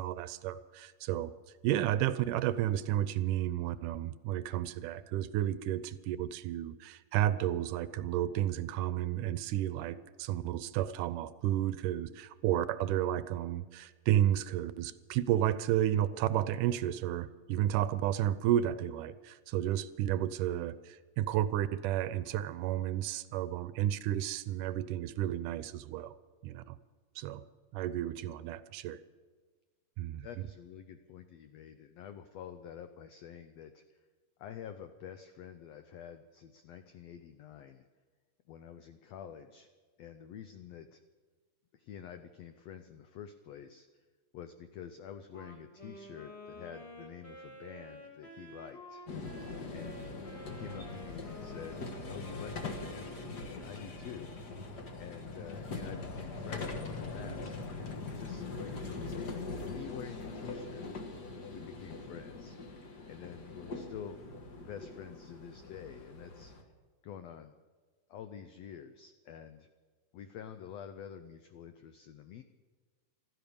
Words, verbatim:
all that stuff. So yeah, I definitely I definitely understand what you mean when um when it comes to that because it's really good to be able to have those like uh, little things in common and see like some little stuff talking about food because or other like um things because people like to you know talk about their interests or even talk about certain food that they like. So just being able to incorporate that in certain moments of um interest and everything is really nice as well. You know, so I agree with you on that for sure. That is a Mhm. really good point that you made, and I will follow that up by saying that I have a best friend that I've had since nineteen eighty-nine when I was in college, and the reason that he and I became friends in the first place was because I was wearing a T-shirt that had the name of a band that he liked, and he came up to me and said, "Oh, you like that band?" And I do too. And uh, he and I became friends after that. Just me wearing a T-shirt, we became friends, and then we're still best friends to this day, and that's going on all these years. And we found a lot of other mutual interests in the meat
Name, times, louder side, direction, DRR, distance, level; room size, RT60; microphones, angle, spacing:
voice 1, 0.0-1.3 1.6-26.1 26.4-26.8 27.2-27.4 27.7-29.0 30.0-30.3, right 12 dB, 80° right, 14 dB, 2.0 m, -32 dB
voice 2, 30.2-34.0 34.4-37.8 38.5-39.7 40.0-41.0 41.7-44.0 44.3-49.0 49.7-50.1 50.4-54.6 55.0-57.5 57.8-61.0 61.5-62.6 63.1-64.2 64.7-66.5 67.0-67.6 68.1-69.7 70.1-72.4, left 8 dB, 85° left, 9 dB, 1.4 m, -48 dB
Wind instrument woodwind instrument, 45.3-53.6, left 1 dB, 20° left, 2.2 m, -50 dB
sound 1, 49.1-66.6, left 3 dB, 45° left, 1.4 m, -42 dB
15.5 x 13.5 x 7.0 m, 1.4 s
omnidirectional pair, 3.9 m